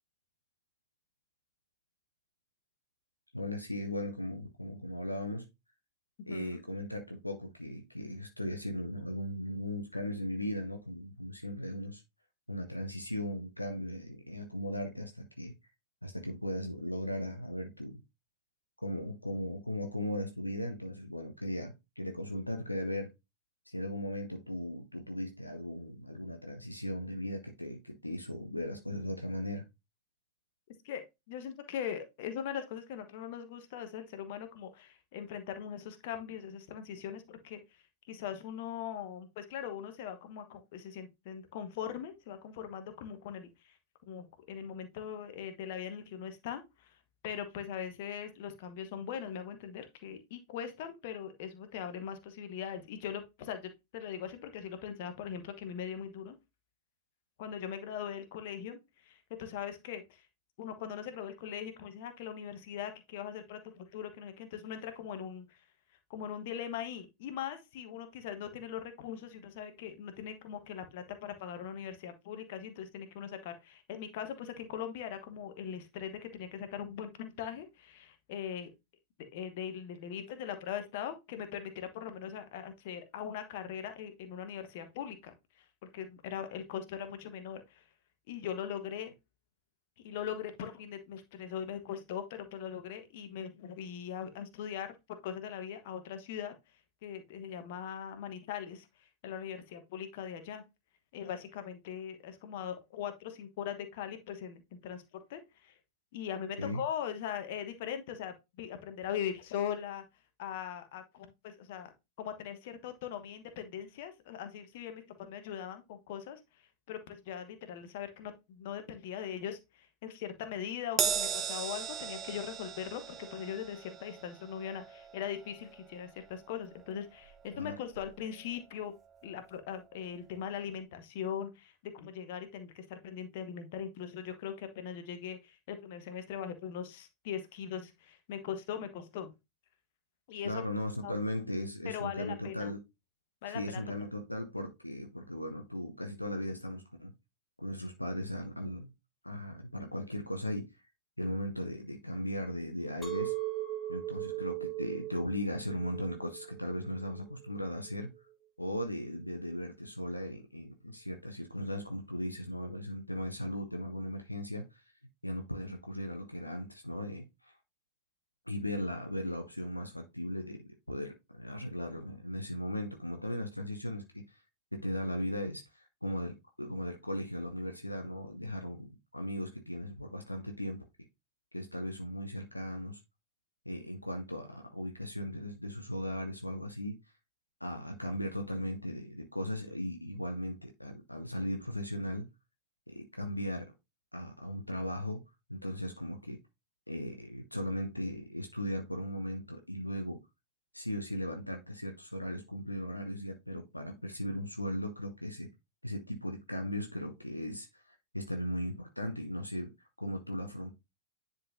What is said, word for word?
Hola, sí, bueno, como, como, como hablábamos, eh, Ujú. comentarte un poco que, que estoy haciendo, ¿no?, algún- algunos cambios en mi vida, ¿no? Como, como siempre, hay unos, una transición, un cambio en, en acomodarte hasta que, hasta que puedas lograr a, a ver tu, cómo, cómo, cómo acomodas tu vida. Entonces, bueno, quería, quería consultar, quería ver si en algún momento tú, tú tuviste algún, alguna transición de vida que te, que te hizo ver las cosas de otra manera. Es que yo siento que es una de las cosas que a nosotros no nos gusta es el ser humano, como enfrentarnos a esos cambios, esas transiciones, porque quizás uno, pues claro, uno se va como, a co- se siente conforme, se va conformando como con el, como en el momento eh, de la vida en el que uno está, pero pues a veces los cambios son buenos, me hago entender que, y cuestan, pero eso te abre más posibilidades. Y yo lo, o sea, yo te lo digo así porque así lo pensaba, por ejemplo, que a mí me dio muy duro cuando yo me gradué del colegio, que tú sabes que uno cuando uno se graduó del colegio, como dicen, ah, que la universidad, que qué vas a hacer para tu futuro, que no sé qué, entonces uno entra como en un, como en un dilema ahí, y más si uno quizás no tiene los recursos, y uno sabe que no tiene como que la plata para pagar una universidad pública, así, entonces tiene que uno sacar, en mi caso, pues aquí en Colombia era como el estrés de que tenía que sacar un buen puntaje, eh, de, eh, del del I T F E S, de la prueba de estado, que me permitiera por lo menos a- a acceder a una carrera en, en una universidad pública, porque era, el costo era mucho menor. Y yo lo logré, y lo logré por fin, de- me estresó y me costó, pero pues lo logré y me fui a, a estudiar por cosas de la vida a otra ciudad que se llama Manizales, en la universidad pública de allá. Eh, básicamente es como a cuatro o cinco horas de Cali, pues en, en transporte. Y a mí me tocó, Sí, o sea, es diferente, o sea, vi- aprender a vivir sola, a, a cómo, pues, o sea, como a tener cierta autonomía e independencia, así si bien mis papás me ayudaban con cosas, pero pues ya literal saber que no, no dependía de ellos en cierta medida, o que si me pasaba algo tenía que yo resolverlo, porque pues ellos desde cierta distancia no iban a, era difícil que hiciera ciertas cosas. Entonces, esto me claro. costó al principio, la pro- a- el tema de la alimentación, de cómo llegar y tener que estar pendiente de alimentar, incluso yo creo que apenas yo llegué el primer semestre bajé por unos diez kilos. Me costó, me costó. Y eso, Claro, no, es ah, totalmente, es, pero es un vale cambio la pena. total, Vale la sí, es pena un cambio total. total porque, porque bueno, tú casi toda la vida estamos con, con nuestros padres al, al- a- para cualquier cosa y, y el momento de, de cambiar de, de aires, entonces creo que te, te obliga a hacer un montón de cosas que tal vez no estamos acostumbrados a hacer o de, de, de verte sola en, en- en ciertas circunstancias, como tú dices, ¿no? A veces un tema de salud, tema de alguna emergencia, ya no puedes recurrir a lo que era antes, ¿no? Eh, y ver la, ver la opción más factible de, de poder eh, arreglarlo en, en ese momento, como también las transiciones que, que te da la vida es como del, como del colegio a la universidad, ¿no? Dejar un- amigos que tienes por bastante tiempo, que, que tal vez son muy cercanos eh, en cuanto a ubicación de, de sus hogares o algo así, a, a cambiar totalmente de, de cosas y igualmente al, al salir profesional, eh, cambiar a, a un trabajo, entonces como que eh, solamente estudiar por un momento y luego sí o sí levantarte a ciertos horarios, cumplir horarios ya, pero para percibir un sueldo, creo que ese, ese tipo de cambios creo que es, es también muy importante y no sé cómo tú lo afrontas.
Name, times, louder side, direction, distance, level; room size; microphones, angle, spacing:
voice 1, 3.3-5.5 6.3-12.0 12.5-15.6 16.0-18.0 18.8-23.1 23.7-29.7 106.6-106.8 127.5-127.8 140.4-142.9 143.5-147.1 147.6-148.9 149.2-150.8 151.2-153.3 153.9-158.1 158.6-164.8 165.2-167.6 168.5-174.4 174.7-180.8 181.5-183.0 183.7-187.0 187.6-192.3 192.9-193.7 194.1-195.2 195.5-196.4 196.9-200.2 200.7-205.5 205.8-210.7, equal, 85° left, 0.6 m, -37 dB
voice 2, 6.3-6.6 30.8-43.8 44.1-47.0 47.2-56.4 57.4-60.3 60.6-65.6 66.1-78.7 79.3-87.8 88.3-89.1 90.0-94.9 95.2-96.5 97.0-100.6 101.1-105.7 106.1-110.0 110.4-111.9 112.2-128.9 129.2-139.3 140.3-140.6 141.0-141.1 141.8-142.7 143.4-143.8, left 9 dB, 50° left, 1.0 m, -40 dB
Crash cymbal, 121.0-127.6 127.9-128.2 129.2-129.3, right 7 dB, 25° right, 0.7 m, -38 dB
Chink clink, 153.0-158.2, right 15 dB, 10° left, 1.5 m, -39 dB
9.9 x 3.9 x 2.6 m
figure-of-eight pair, 90°, 0 cm